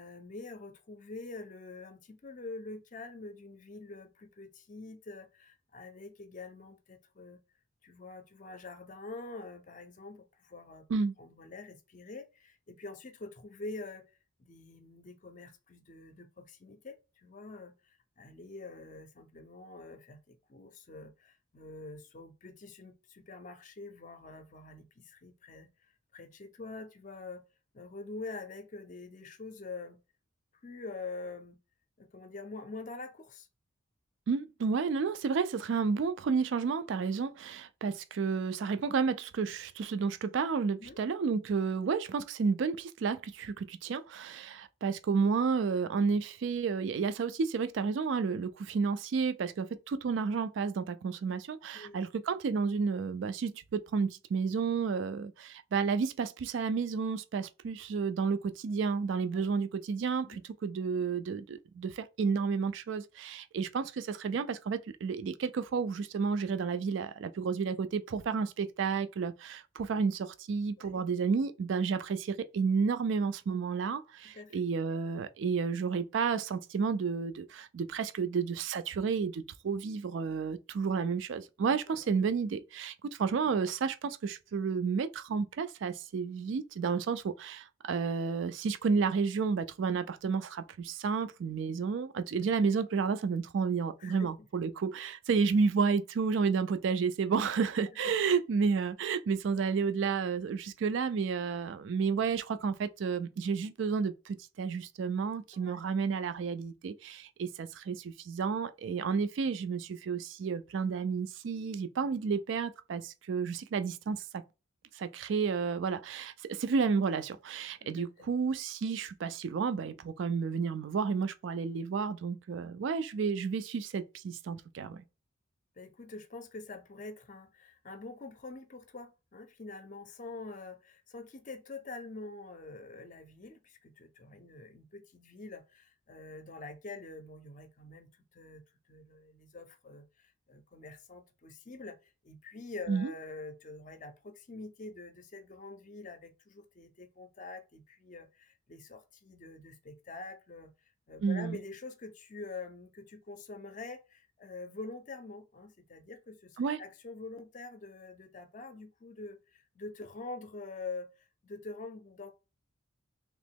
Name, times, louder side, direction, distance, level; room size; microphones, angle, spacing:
voice 1, 0.0-7.4 7.8-10.8 11.2-14.1 14.4-27.4 27.7-30.0 30.6-31.6 32.0-33.5 40.8-41.0 51.7-52.0 60.2-60.4 70.8-71.0 74.2-74.6 81.9-82.1 92.4-92.5 94.0-94.5 98.0-98.1 105.5-105.8 117.8-118.3 125.8-150.7 151.1-162.3, left 3 dB, 40° left, 0.5 m, -46 dB
voice 2, 34.3-60.3 60.6-114.4 114.9-125.0 142.9-143.1 151.2-151.6 156.6-156.8, right 5 dB, 60° right, 0.3 m, -31 dB
3.0 x 2.9 x 3.4 m
head